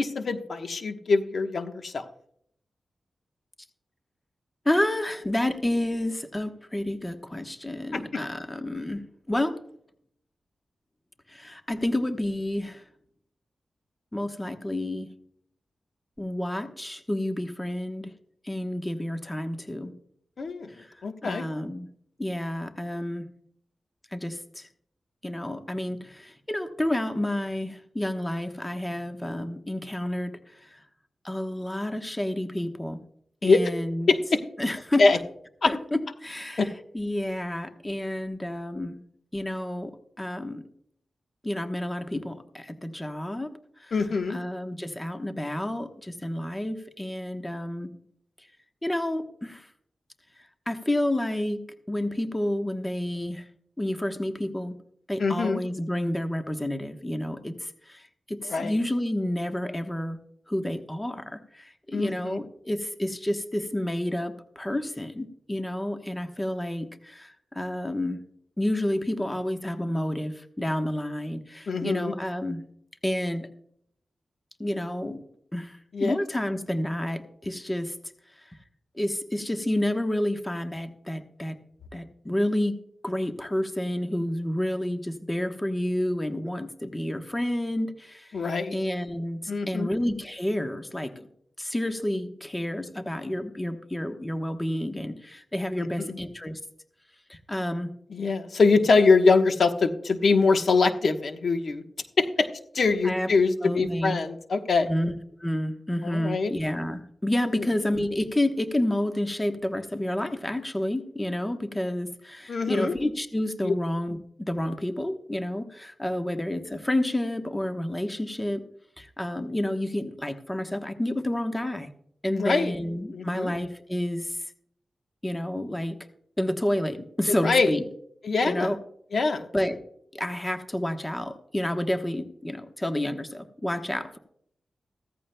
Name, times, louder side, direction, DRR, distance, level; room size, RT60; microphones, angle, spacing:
voice 1, 0.0-2.0 7.9-8.0 20.4-21.4 33.4-33.6 34.1-34.4 35.0-35.2 35.6-35.7 36.6-36.7 43.9-44.4 55.2-55.6 58.5-58.8 61.9-62.4 71.7-72.1 75.9-76.2 88.3-88.8 89.5-89.9 95.8-96.2 98.1-101.8 102.2-102.5 102.7-104.9 106.0-106.5 107.6-107.7 112.5-113.0 113.6-113.7 122.3-122.7 123.1-123.5 127.3-127.7 128.2-128.7 129.1-129.5, left 4 dB, 65° left, 6 dB, 1.1 m, -23 dB
voice 2, 4.6-9.6 11.3-12.8 14.1-15.1 16.2-18.1 18.4-19.9 20.8-20.9 21.2-21.9 22.2-23.3 24.1-24.7 25.2-30.8 31.2-33.0 33.4-34.1 34.6-35.0 35.6-36.7 36.9-39.0 39.3-40.7 41.4-43.5 43.8-43.9 44.3-47.9 48.8-49.7 50.7-53.4 53.8-54.7 55.1-60.2 60.5-68.2 68.6-72.6 73.0-73.5 74.6-75.2 75.5-77.9 78.9-81.6 81.9-82.8 83.0-88.4 88.7-91.3 91.6-96.6 97.3-97.9 103.0-103.3 103.6-104.2 104.9-105.1 105.4-118.6 119.0-121.9 122.2-124.4 125.2-126.0 126.4-127.8 128.4-128.8 129.5-129.8 130.1-134.2, left 1 dB, 15° left, 6 dB, 1.1 m, -30 dB
15.5 x 14.5 x 2.2 m, 0.68 s
wide cardioid pair, 85°, 0 cm